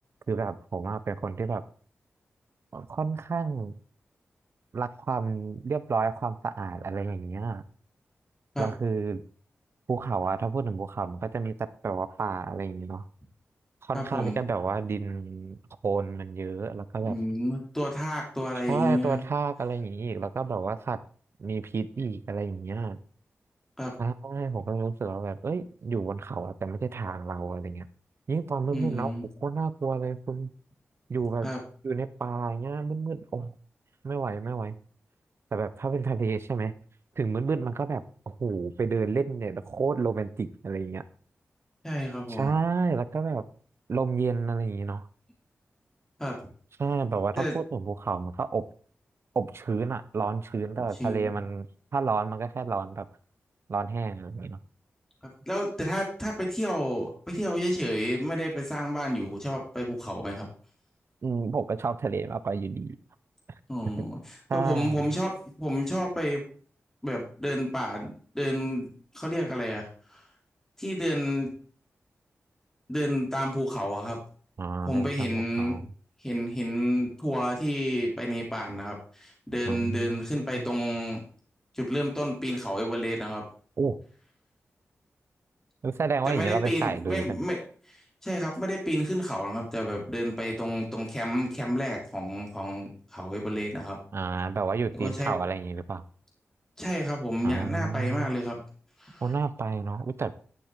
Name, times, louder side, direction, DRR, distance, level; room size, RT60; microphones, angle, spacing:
voice 1, 0.3-1.6 2.7-3.7 4.7-7.6 8.6-9.2 9.9-13.0 13.8-17.2 18.7-21.0 21.4-23.0 24.0-27.9 28.3-29.1 29.4-30.5 31.1-31.5 31.8-33.5 34.0-34.8 35.5-36.7 37.2-41.0 42.3-43.4 43.9-45.0 46.8-48.7 49.3-51.7 51.9-53.1 53.7-54.6 61.2-63.0 64.5-65.1 74.6-75.8 79.7-80.2 80.6-80.7 83.8-84.0 85.8-87.4 94.1-96.0 97.4-98.3 99.2-100.3, right 4 dB, 60° right, 15 dB, 0.8 m, -30 dB
voice 2, 13.9-14.4 17.1-19.3 23.8-23.9 28.7-29.3 31.4-31.6 41.8-42.5 46.2-46.4 47.4-47.5 51.0-51.3 55.5-60.5 63.7-66.4 67.0-68.9 69.1-70.2 70.8-71.5 72.9-74.2 74.9-75.8 76.2-81.2 81.7-83.4 86.3-87.6 87.8-94.0 94.9-95.4 96.8-98.6 99.0-99.2, equal, 10° left, -2 dB, 3.1 m, -30 dB
11.0 x 8.6 x 3.7 m, 0.44 s
cardioid pair, 60°, 5 cm